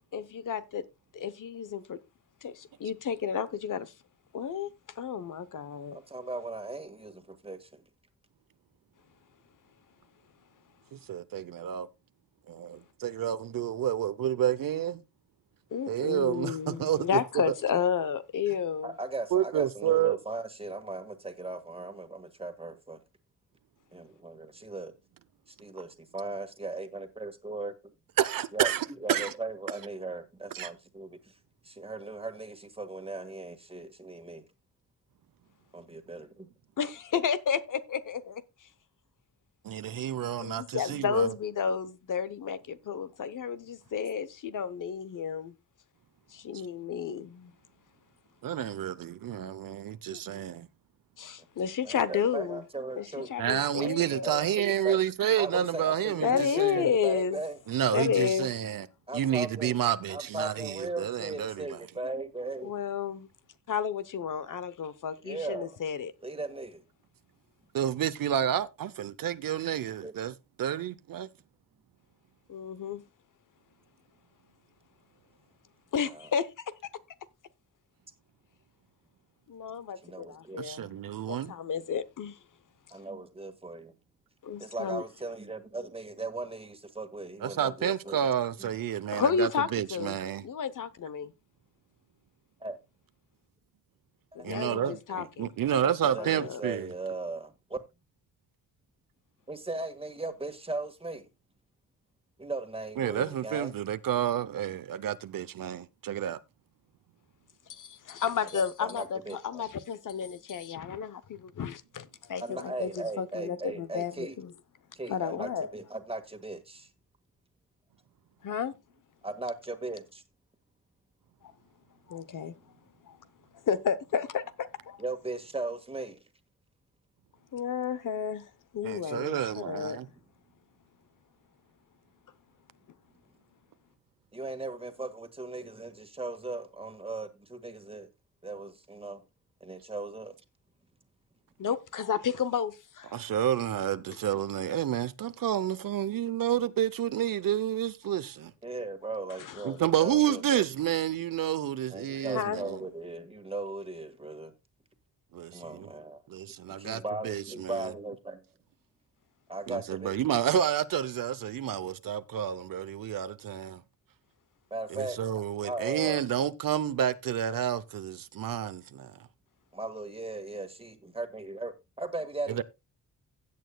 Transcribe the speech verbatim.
if you got the, if you're using protection, you taking it out because you got to, what? Oh, my God. I'm talking about when I ain't using protection. She said taking it out. Uh, take it off and do it what? What? Put it back in? Mm-hmm. Hell no. That cuts up. Ew. I, I got some, I got some little fine shit. I'm, I'm going to take it off on her. I'm going I'm to trap her. Fuck. Yeah, she look, she look, she fine. She got eight hundred credit score. She got, she got no paper. I need her. That's my she will be. She her new her nigga she fucking with now. He ain't shit. She need me. I'll be a better. Need a hero, not the zero. Those be those dirty Mac and pillow talk. You heard what you just said? She don't need him. She need me. That ain't really, you know what I mean? He's just saying. What she try to do? Now, when you get to talk, he ain't really said nothing about him. He just saying, no, he just saying, you need to be my bitch, not his. That ain't dirty, man. Well, call it what you want. I don't go fuck. You shouldn't have said it. Leave that nigga. So if bitch be like, I, I'm finna take your nigga, that's dirty, man. Mm-hmm. No, I'm about to get off. That's a new one. What time is it? I know what's good for you. It's, it's like I was telling you that other nigga, that one nigga used to fuck with. That's how pimps call and say, yeah, man, Who I got the bitch, to? man. You ain't talking to me. You know, that's, you know, that's how pimps be. Uh, what? We say, hey, nigga, your bitch chose me. You know the name. Yeah, that's what pimps do. They call, hey, I got the bitch, man. Check it out. I'm about to, I'm about to, I'm about to put something in the chat, y'all. I know how people be faking like they just fucking nothing but bad bitches. Hold on, what? I knocked your bitch. Huh? I knocked your bitch. Okay. Your bitch chose me. Uh-huh. You ain't say that, man. You ain't never been fucking with two niggas and it just chose up on uh two niggas that that was, you know, and then chose up. Nope, because I pick them both. I showed him how to tell a nigga, hey, man, stop calling the phone. You know the bitch with me, dude. Just listen. Yeah, bro. Like, bro, I'm talking about, who is this, man? You know who this man, is. You know, who it is. You know who it is, brother. Listen, on, man. Listen, I got the bitch, man. I got the bro. You might, I told you that. I said, you might well stop calling, brody. We out of town. Matter it's fact, over with. Uh, and don't come back to that house because it's mine now. My little, yeah, yeah. She, her, her, her baby daddy.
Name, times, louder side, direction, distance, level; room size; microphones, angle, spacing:
voice 1, 0.1-0.8 1.1-2.0 2.4-3.9 4.3-4.7 5.0-6.0 15.7-18.9 36.8-38.2 40.4-45.5 46.3-47.5 50.1-50.2 51.2-52.6 53.0-54.6 56.2-57.4 57.9-58.5 62.6-63.3 63.7-66.1 72.5-73.0 75.9-76.6 79.5-80.9 81.3-82.4 84.4-85.0 89.1-90.2 90.4-91.3 94.3-95.5 95.8-95.9 96.2-96.6 107.7-114.5 115.1-115.7 118.4-118.7 122.1-122.5 123.0-123.2 123.7-125.0 127.5-128.5 128.7-130.0 141.6-143.2 149.4-149.6 152.2-152.6, left 7 dB, 60° left, 0.9 m, -32 dB
voice 2, 5.9-7.8 18.8-23.0 23.9-24.9 25.6-25.9 26.1-27.7 28.5-28.7 29.0-31.4 31.6-34.5 35.7-36.3 51.8-53.3 53.8-55.0 55.4-57.6 59.1-59.8 60.1-62.7 65.2-65.8 66.2-66.8 70.0-70.1 76.1-76.3 80.0-80.7 82.9-83.9 84.6-88.3 88.6-88.7 92.6-92.8 94.4-95.3 96.1-97.8 99.5-101.3 102.4-103.8 108.5-109.7 112.4-114.4 115.0-116.9 119.2-120.2 125.0-126.2 134.3-138.1 138.4-139.2 139.6-140.4 148.6-150.6 151.9-154.5 155.5-158.4 159.5-160.1 164.7-165.2 165.6-166.2 169.7-171.7 172.0-172.6, right 2 dB, 15° right, 1.7 m, -38 dB
voice 3, 10.9-11.9 12.5-15.0 15.9-17.1 17.5-17.6 19.3-20.2 28.2-29.3 30.5-30.7 39.6-41.3 48.4-50.7 53.4-56.9 57.7-58.9 59.1-61.8 67.7-71.3 80.6-81.5 87.4-90.4 94.4-95.0 95.4-96.9 103.0-106.4 128.8-130.1 143.1-148.5 149.6-152.8 155.3-155.9 156.3-157.9 159.7-163.8 164.9-169.1 172.5-172.6, right 10 dB, 65° right, 0.7 m, -30 dB
16.0 x 8.6 x 2.3 m
wide cardioid pair, 120°, 36 cm